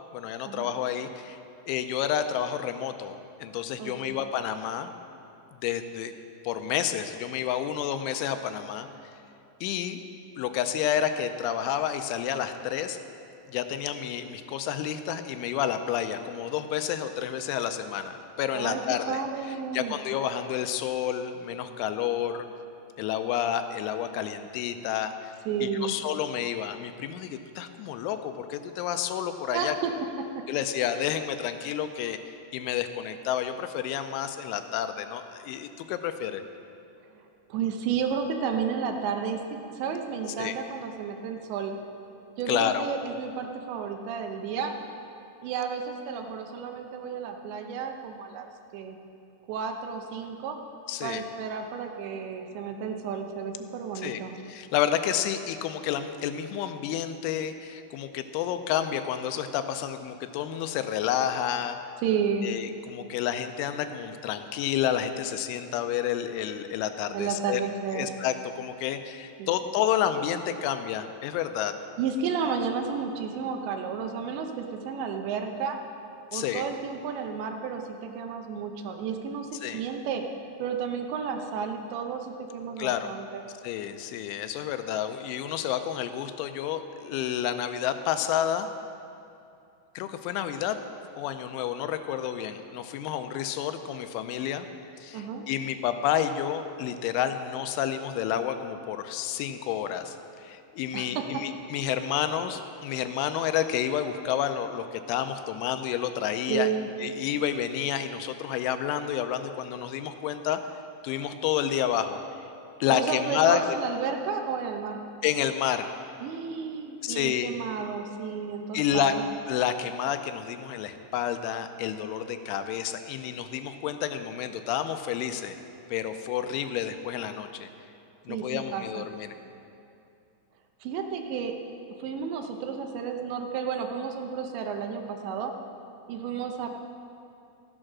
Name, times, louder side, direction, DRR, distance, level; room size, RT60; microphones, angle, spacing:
voice 1, 0.1-1.4 1.7-4.9 5.6-6.1 6.4-8.9 9.6-10.0 10.4-13.0 13.5-19.2 19.7-22.5 23.0-25.3 25.6-29.8 30.5-36.4 40.4-40.6 42.5-42.9 50.9-51.2 54.0-54.2 54.5-61.8 62.4-67.6 67.9-71.8 76.3-76.6 79.6-79.8 82.8-83.1 83.6-88.7 90.0-90.8 91.2-94.7 95.0-106.7 107.0-110.6 111.0-112.2 112.8-113.8 115.2-115.9 117.0-117.5 118.7-119.1 119.5-125.6 125.9-127.7 128.3-129.3, left 10 dB, 90° left, 9 dB, 3.1 m, -30 dB
voice 2, 3.8-4.1 18.5-18.8 19.1-20.0 25.5-26.0 29.5-29.9 30.9-31.0 37.1-37.2 37.5-41.7 42.4-44.7 45.4-48.5 48.7-49.0 49.5-50.6 51.0-54.4 62.0-62.5 67.1-68.1 69.4-69.6 72.0-75.8 76.3-80.2 80.6-83.4 95.1-95.5 100.9-101.3 106.5-106.9 112.9-115.0 116.2-119.2 128.3-129.1 130.8-131.5 132.0-135.5 136.1-136.7, right 6 dB, 80° right, 4 dB, 2.9 m, -32 dB
14.0 x 8.8 x 6.1 m, 2.6 s
omnidirectional pair, 5.4 m